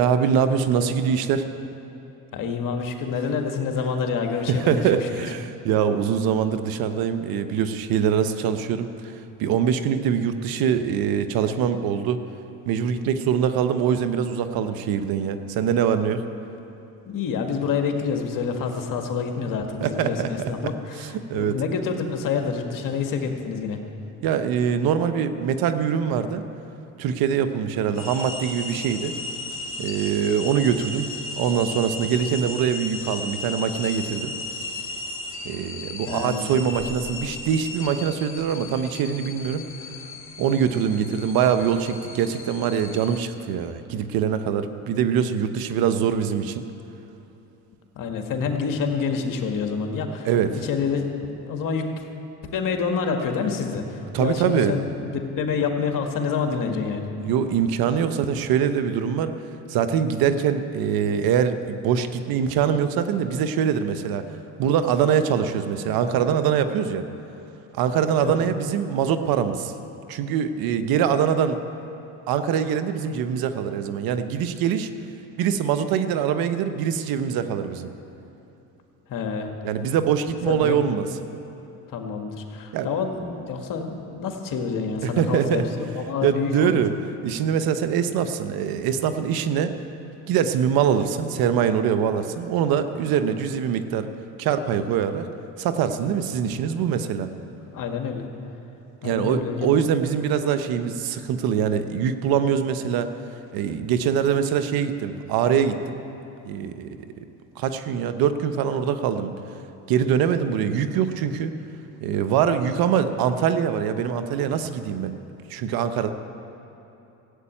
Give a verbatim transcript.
Abi ne yapıyorsun? Nasıl gidiyor işler? Ya iyiyim abi şükür. Neden neredesin? Ne zamandır ya görüşemedik. Çok şükür. Ya uzun zamandır dışarıdayım. E, biliyorsun şehirler arası çalışıyorum. Bir on beş günlük de bir yurt dışı e, çalışmam oldu. Mecbur gitmek zorunda kaldım. O yüzden biraz uzak kaldım şehirden ya. Sende ne var ne yok? İyi ya biz burayı bekliyoruz. Biz öyle fazla sağa sola gitmiyoruz artık. Biz biliyorsun esnafı. Evet. Ne götürdünüz hayırdır? Yurt dışına neyi sevk ettiniz yine? Ya e, normal bir metal bir ürün vardı. Türkiye'de yapılmış herhalde. Ham madde gibi bir şeydi. E, onu götürdüm. Ondan sonrasında gelirken de buraya bir yük aldım. Bir tane makine getirdim. E, bu ağaç soyma makinesi. Bir değişik bir makine söylediler ama tam içeriğini bilmiyorum. Onu götürdüm getirdim. Bayağı bir yol çektik. Gerçekten var ya canım çıktı ya. Gidip gelene kadar. Bir de biliyorsun yurt dışı biraz zor bizim için. Aynen. Sen hem gidiş hem geliş iş oluyor o zaman. Ya evet. İçeride o zaman yüklemeyi de onlar yapıyor değil mi sizde? Tabii tabii. Yüklemeyi yapmaya kalksa ne zaman dinleneceksin yani? Yok imkanı yok zaten. Şöyle de bir durum var. Zaten giderken e, eğer boş gitme imkanım yok zaten de bize şöyledir mesela. Buradan Adana'ya çalışıyoruz mesela. Ankara'dan Adana yapıyoruz ya. Ankara'dan Adana'ya bizim mazot paramız. Çünkü e, geri Adana'dan Ankara'ya gelen de bizim cebimize kalır her zaman. Yani gidiş geliş birisi mazota gider, arabaya gider, birisi cebimize kalır bizim. He. Yani bizde boş gitme olayı olmaz. Tamamdır. Yani, ya, yoksa nasıl çevireceksin yani? Sana kalsın. Ya doğru. E şimdi mesela sen esnafsın. E, esnafın işine gidersin bir mal alırsın, sermayeni oraya bağlarsın. Onu da üzerine cüzi bir miktar kar payı koyarak satarsın değil mi? Sizin işiniz bu mesela. Aynen öyle. Yani o, o yüzden bizim biraz daha şeyimiz sıkıntılı. Yani yük bulamıyoruz mesela. E, geçenlerde mesela şeye gittim. Ağrı'ya gittim. E, kaç gün ya? Dört gün falan orada kaldım. Geri dönemedim buraya. Yük yok çünkü. E, var yük ama Antalya var ya. Benim Antalya'ya nasıl gideyim ben? Çünkü Ankara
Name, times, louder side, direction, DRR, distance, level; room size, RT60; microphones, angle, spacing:
voice 1, 0.0-1.5 4.7-12.2 12.7-16.2 19.8-20.5 21.0-21.5 24.2-26.4 27.0-29.1 29.8-31.1 31.3-34.3 35.4-39.6 40.4-46.6 50.2-50.5 54.1-54.8 57.2-59.3 59.7-64.2 64.6-67.0 67.8-69.7 70.1-71.6 72.3-74.9 75.4-77.9 79.6-81.1 82.7-82.9 85.0-85.6 86.2-86.9 87.2-89.7 90.3-94.1 94.4-95.2 95.6-97.3 99.0-103.1 103.5-106.0 106.4-107.0 107.6-109.3 109.9-111.5 112.0-115.2 115.5-116.1, right 8 dB, 70° right, 10 dB, 1.0 m, -23 dB
voice 2, 2.3-4.7 5.0-5.3 17.1-23.8 36.1-36.6 48.0-50.3 50.6-52.1 52.5-57.1 68.2-68.4 79.1-79.5 80.5-80.9 81.9-86.8 96.3-96.5 97.7-98.2 99.0-99.7, left 5 dB, 60° left, 4 dB, 1.9 m, -27 dB
sound 1, 27.9-43.3, left 2 dB, 35° left, 1.9 m, -35 dB
15.0 x 8.2 x 8.9 m, 3.0 s
supercardioid pair, 80°, 37 cm